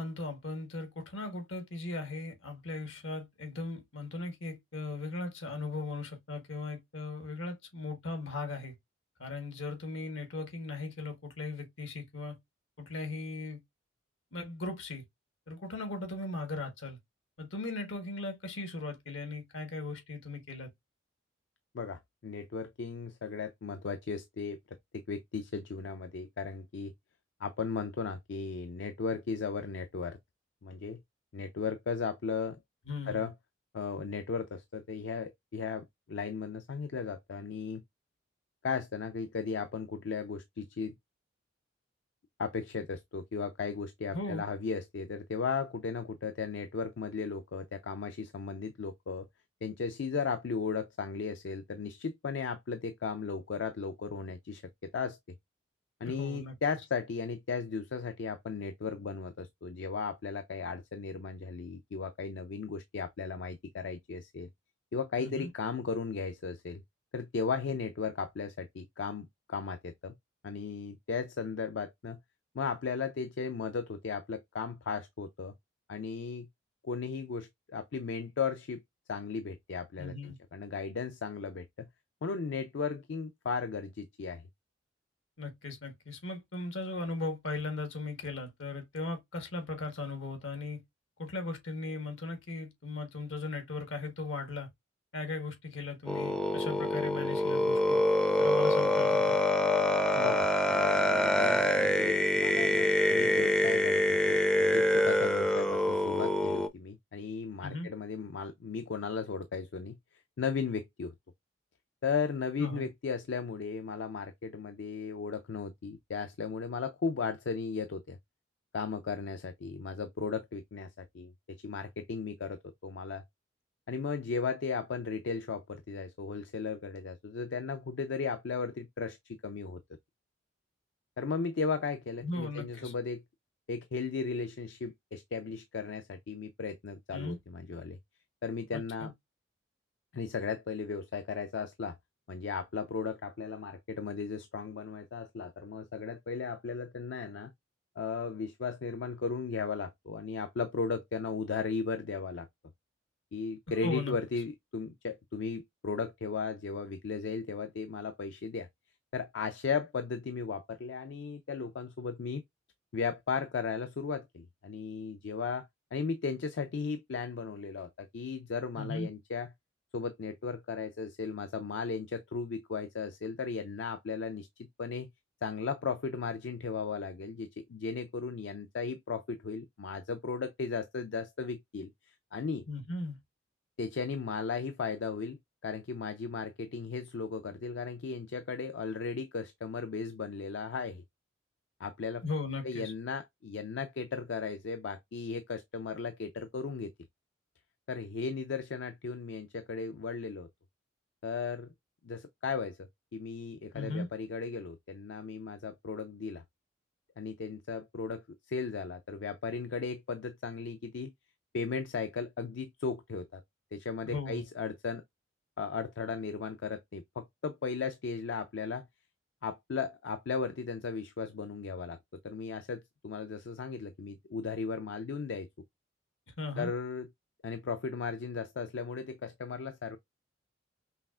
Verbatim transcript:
म्हणतो आपण तर कुठं ना कुठं ती जी आहे आपल्या आयुष्यात एकदम म्हणतो ना, की एक अ, वेगळाच अनुभव म्हणू शकता किंवा एक अ, वेगळाच मोठा भाग आहे. कारण जर तुम्ही नेटवर्किंग नाही केलं कुठल्याही व्यक्तीशी किंवा कुठल्याही मग ग्रुपशी, तर कुठं ना कुठं तुम्ही मागे राहचाल. मग तुम्ही नेटवर्किंगला कशी सुरुवात केली आणि काय-काय गोष्टी तुम्ही केल्यात? बघा, नेटवर्किंग सगळ्यात महत्त्वाची असते प्रत्येक व्यक्तीच्या जीवनामध्ये. कारण की आपण म्हणतो ना, की नेटवर्क इज अवर नेटवर्थ. म्हणजे नेटवर्कच आपलं हं, खरं अ, नेटवर्थ असतं. ते ह्या ह्या लाईनमधनं सांगितलं जातं आणि काय असतं ना, की कधी आपण कुठल्या गोष्टीची अपेक्षेत असतो किंवा काही गोष्टी हो. आपल्याला हवी असते, तर तेव्हा कुठे ना कुठं त्या नेटवर्कमधले लोकं, त्या कामाशी संबंधित लोकं, त्यांच्याशी जर आपली ओळख चांगली असेल, तर निश्चितपणे आपलं ते काम लवकरात लवकर होण्याची शक्यता असते. हो, आणि नक्कीच. त्याचसाठी आणि त्याच दिवसासाठी आपण नेटवर्क बनवत असतो. जेव्हा आपल्याला काही अडचण निर्माण झाली किंवा काही नवीन गोष्टी आपल्याला माहिती करायची असेल किंवा हं, काहीतरी हं. काम करून घ्यायचं असेल, तर तेव्हा हे नेटवर्क आपल्यासाठी काम कामात येतं आणि त्याच संदर्भातनं मग आपल्याला त्याची मदत होते. आपलं काम फास्ट होतं आणि कोणीही गोष्ट आपली मेंटॉरशिप चांगली भेटते हं, आपल्याला हं. त्यांच्याकडनं. गाईडन्स चांगलं भेटतं. म्हणून नेटवर्किंग फार गरजेची आहे. नक्कीच, नक्कीच. मग तुमचा जो अनुभव पहिल्यांदा तुम्ही केला, तर तेव्हा कसल्या प्रकारचा अनुभव होता आणि कुठल्या गोष्टींनी म्हणतो ना, की तुम्हा तुमचा जो नेटवर्क आहे तो वाढला? काय-काय गोष्टी केल्या तुम्ही? कशाप्रकारे मॅनेज केल्यात गोष्टी? जरा मला सांगताल का ते? बघा, अ, मी सुरुवातीला ना एक व्यवसाय करत होतो. एक छोटासा व्यवसायापासून सुरुवात केली होती मी आणि हं, हं. मार्केटमध्ये माल मी कोणालाच ओळखायचो नाही. नवीन व्यक्ती होतो. तर हां, नवीन हां. व्यक्ती असल्यामुळे मला मार्केटमध्ये ओळख नव्हती. त्या असल्यामुळे मला खूप अडचणी येत होत्या. कामं करण्यासाठी, माझं प्रॉडक्ट विकण्यासाठी, त्याची मार्केटिंग मी करत होतो. मला आणि मग जेव्हा ते आपण रिटेल शॉपवरती जायचो, होलसेलरकडे जायचो, तर त्यांना कुठेतरी आपल्यावरती ट्रस्टची कमी होत होती. तर मग मी तेव्हा काय केलं, की मी हो, नक्कीच. त्यांच्यासोबत एक एक हेल्दी रिलेशनशिप एस्टॅब्लिश करण्यासाठी मी प्रयत्न चालू हं. होते माझेवाले. तर मी त्यांना अच्छा. आणि सगळ्यात पहिले व्यवसाय करायचा असला, म्हणजे आपला प्रॉडक्ट आपल्याला मार्केटमध्ये जर स्ट्राँग बनवायचा असला, तर मग सगळ्यात पहिले आपल्याला त्यांना आहे ना, अ, विश्वास निर्माण करून घ्यावा लागतो आणि आपला प्रॉडक्ट त्यांना उधारीवर द्यावा लागतो, की हो, क्रेडिटवरती नक्कीच. तुमच्या तुम्ही प्रॉडक्ट ठेवा, जेव्हा विकलं जाईल तेव्हा ते मला पैसे द्या. तर अशा पद्धती मी वापरल्या आणि त्या लोकांसोबत मी व्यापार करायला सुरुवात केली आणि जेव्हा आणि मी त्यांच्यासाठीही प्लॅन बनवलेला होता, की जर हं, मला हं. यांच्या सोबत नेटवर्क करायचं असेल, माझा माल यांच्या थ्रू विकवायचा असेल, तर यांना आपल्याला निश्चितपणे चांगला प्रॉफिट मार्जिन ठेवावा लागेल. ज्याचे जेणेकरून यांचाही प्रॉफिट होईल. माझं प्रॉडक्ट हे जास्तीत जास्त विकतील आणि हं, हं. त्याच्याने मलाही फायदा होईल. कारण की माझी मार्केटिंग हेच लोकं करतील. कारण की यांच्याकडे ऑलरेडी कस्टमर बेस बनलेला आहे. आपल्याला हो, फक्त नक्कीच. यांना यांना केटर करायचंय. बाकी हे कस्टमरला केटर करून घेतील. तर हे निदर्शनात ठेवून मी यांच्याकडे वळलेलो होतो. तर जसं काय व्हायचं, की मी हं, एखाद्या हं. व्यापारीकडे गेलो. त्यांना मी माझा प्रॉडक्ट दिला आणि त्यांचा प्रॉडक्ट सेल झाला. तर व्यापारींकडे एक पद्धत चांगली, की ती पेमेंट सायकल अगदी चोख ठेवतात. त्याच्यामध्ये हो. काहीच अडचण अ, अडथळा निर्माण करत नाही. फक्त पहिल्या स्टेजला आपल्याला आपला आपल्यावरती त्यांचा विश्वास बनवून घ्यावा लागतो. तर मी असंच तुम्हाला जसं सांगितलं, की मी उधारीवर माल देऊन द्यायचो. हां, तर हां. आणि प्रॉफिट मार्जिन जास्त असल्यामुळे ते कस्टमरला सर्व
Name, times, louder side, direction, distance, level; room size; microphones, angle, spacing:
voice 1, 0.0-8.7 9.2-12.4 12.8-13.6 14.3-15.0 15.5-17.0 17.4-20.7 32.9-33.3 44.1-44.4 56.0-56.5 65.2-65.5 80.0-80.4 85.4-90.8 91.2-94.7 95.1-98.0 98.4-99.3 107.6-107.9 112.6-112.9 132.2-132.9 137.1-137.4 138.7-139.1 153.8-154.2 168.7-169.1 182.7-183.2 192.2-192.9 203.7-204.1 214.1-214.4 226.4-226.7, left 3 dB, 85° left, 1.3 m, -38 dB
voice 2, 21.7-24.6 24.9-26.9 27.4-30.2 30.6-31.0 31.3-32.6 33.1-33.3 33.7-37.8 38.6-40.9 42.4-49.3 49.6-55.2 56.0-64.5 64.9-66.8 67.1-70.2 70.4-72.2 72.5-75.5 75.9-76.5 76.8-78.8 79.1-81.9 82.2-84.4 100.1-110.0 110.4-111.1 112.0-118.2 118.7-123.2 123.9-129.8 131.2-133.2 133.7-138.0 138.4-139.1 140.1-142.0 142.3-147.5 148.0-152.5 153.3-158.7 159.1-162.4 162.9-169.5 169.9-175.1 175.4-182.6 183.8-191.0 191.8-192.2 192.6-196.9 197.9-200.5 201.2-201.7 202.0-206.4 207.2-211.1 211.5-213.4 213.7-215.0 215.6-218.9 219.4-222.0 222.2-225.5 226.6-227.1 227.4-230.0, left 5 dB, 65° left, 0.4 m, -36 dB
sound 1, 96.1-106.7, left 1 dB, 5° left, 0.4 m, -26 dB
5.7 x 2.4 x 2.3 m
head